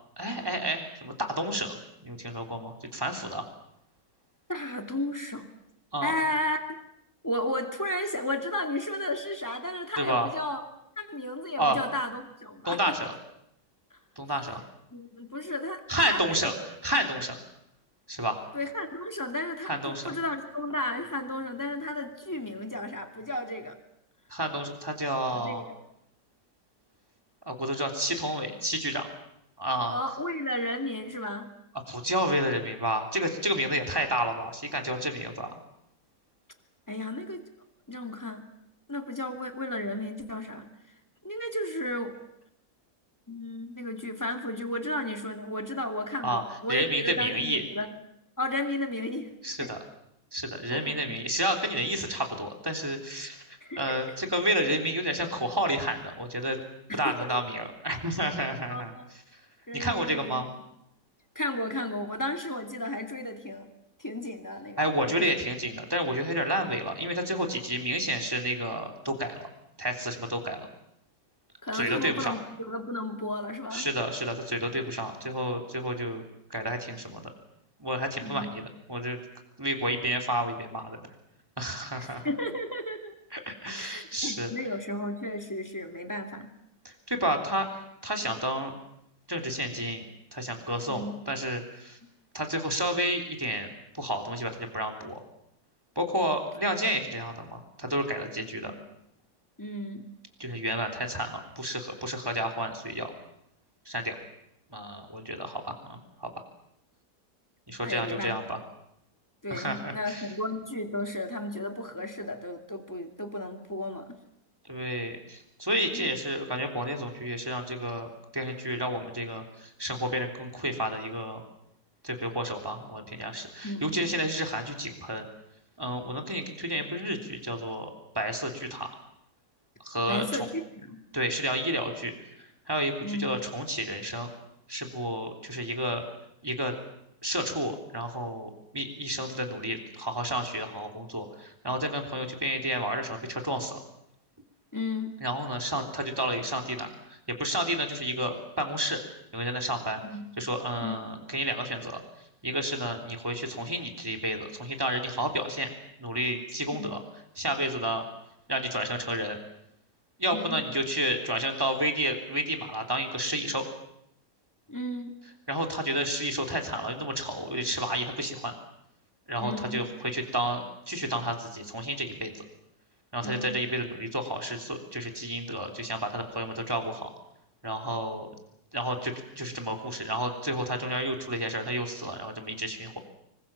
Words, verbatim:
哎哎哎，什么大东省，你有听说过吗？就反腐的。大东省，啊，哎，我我突然想，我知道你说的是啥，但是它也不对吧？叫，它名字也不叫大啊，东省吧？东大省，东大省，嗯，不是，它它汉东省，汉东省是吧？对汉东省，但是它汉东省，不知道是东大还是汉东省，但是它的剧名叫啥？不叫这个，汉东省，它叫啊，我都叫祁同伟，祁局长啊。哦，为了人民是吧？啊，不叫为了人民吧？这个这个名字也太大了吧？谁敢叫这名字啊？哎呀，那个让我看，那不叫为为了人民，这叫啥？应该就是嗯，那个剧反腐剧，我知道你说的，我知道我看过，啊，我也觉得人民的当时演名义，的哦，《人民的名义》是的，是的，人民的名义，实际上跟你的意思差不多，但是，呃，这个为了人民有点像口号里喊的，我觉得不大能当名儿。你看过这个吗？看过看过，我当时我记得还追的挺挺紧的那哎，个，我觉得也挺紧的，但是我觉得它有点烂尾了，因为它最后几集明显是那个都改了，台词什么都改了，可能嘴他们不都对不上。能有的不能播了是吧？是的，是的，他嘴都对不上，最后最后就改的还挺什么的，我还挺不满意的，我这微博一边发我一边骂的。那是，有时候确实是没办法。对吧？他他想当政治现金，他想歌颂，但是他最后稍微一点不好的东西吧，他就不让播。包括《亮剑》也是这样的嘛，他都是改了结局的，嗯，就是原版太惨了，不适合不是合家欢，所以要删掉。啊、我觉得好吧，啊、好吧，你说那这样就这也没办法。样吧。对，那很多剧都是他们觉得不合适的，都都不都不能播嘛。对，所以这也是感觉广电总局也是让这个电视剧让我们这个生活变得更匮乏的一个罪魁祸首吧。我的评价是，尤其是现在日韩剧井喷，嗯，我能给你推荐一部日剧，叫做《白色巨塔》白色和重，剧，对，是聊医疗剧，还有一部剧叫做嗯《重启人生》，是部就是一个一个社畜，然后一一生都在努力好好上学，好好工作，然后在跟朋友去便利店玩的时候被车撞死了。嗯然后呢，上他就到了一个上帝那儿，也不是上帝呢，就是一个办公室，有个人在那上班，就说，嗯，给你两个选择，一个是呢，你回去重新你这一辈子，重新当人，你好好表现，努力积功德，下辈子呢，让你转生成人，要不呢，你就去转生到危地危地马拉当一个食蚁兽，嗯然后他觉得食蚁兽太惨了，又那么丑，又得吃蚂蚁，他不喜欢，然后他就嗯回去当继续当他自己，重新这一辈子。然后他就在这一辈子努力做好事，做就是积阴德，就想把他的朋友们都照顾好，然后然后就就是这么个故事，然后最后他中间又出了一些事儿，他又死了，然后这么一直循环。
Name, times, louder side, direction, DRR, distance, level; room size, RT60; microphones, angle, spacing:
voice 1, 0.2-3.5 5.9-6.1 10.0-10.3 11.6-11.8 12.7-13.1 14.2-14.6 15.9-16.5 16.8-17.4 18.1-18.5 19.7-20.2 24.3-25.6 27.5-29.1 29.6-30.0 31.9-35.6 46.2-46.4 46.7-47.6 49.4-49.8 50.3-56.6 56.9-58.9 59.7-60.5 64.8-69.5 69.8-70.7 71.7-72.3 73.7-76.2 76.5-77.3 77.8-79.2 79.6-81.1 81.6-82.3 83.3-84.5 86.9-87.7 88.0-88.7 89.3-90.0 90.3-92.0 92.3-93.7 93.9-95.2 96.0-98.7 100.4-103.1 103.9-104.2 104.7-106.3 107.7-108.6 109.5-110.3 114.7-118.1 118.3-121.4 122.0-125.3 125.8-127.9 128.2-128.9 129.8-130.5 131.1-132.1 132.4-134.3 134.7-136.0 136.4-136.7 137.2-143.8 145.2-146.9 147.3-149.0 149.3-150.0 150.4-152.0 152.4-155.7 156.0-157.0 157.4-158.0 158.5-159.4 160.2-163.6 165.5-168.5 169.3-172.4 173.1-177.1 177.6-178.3 178.7-183.0, equal, 15° right, 4 dB, 3.4 m, -30 dB
voice 2, 4.5-5.5 6.0-6.6 7.2-10.6 11.0-12.9 14.9-16.7 18.5-23.8 25.3-25.7 29.9-31.5 36.9-37.4 37.9-38.5 38.9-40.7 41.2-42.1 43.3-47.9 48.4-49.7 50.7-51.1 53.6-54.1 56.9-57.4 58.7-59.0 59.7-60.4 61.3-63.7 64.0-65.3 71.6-73.9 78.2-78.5 82.0-83.1 83.7-86.5 90.9-91.2 98.6-98.7 99.6-100.0 107.8-108.4 109.4-114.1 115.9-116.1 123.6-124.2 126.8-126.9 130.1-130.6 130.9-131.0 133.0-133.3 144.7-145.1 150.0-150.3 150.8-151.1 156.8-156.9 160.3-160.6 164.7-165.1 169.4-169.8 173.2-173.5, left 1 dB, 10° left, 5 dB, 2.4 m, -33 dB
26.0 x 24.0 x 7.3 m, 0.75 s
omnidirectional pair, 1.8 m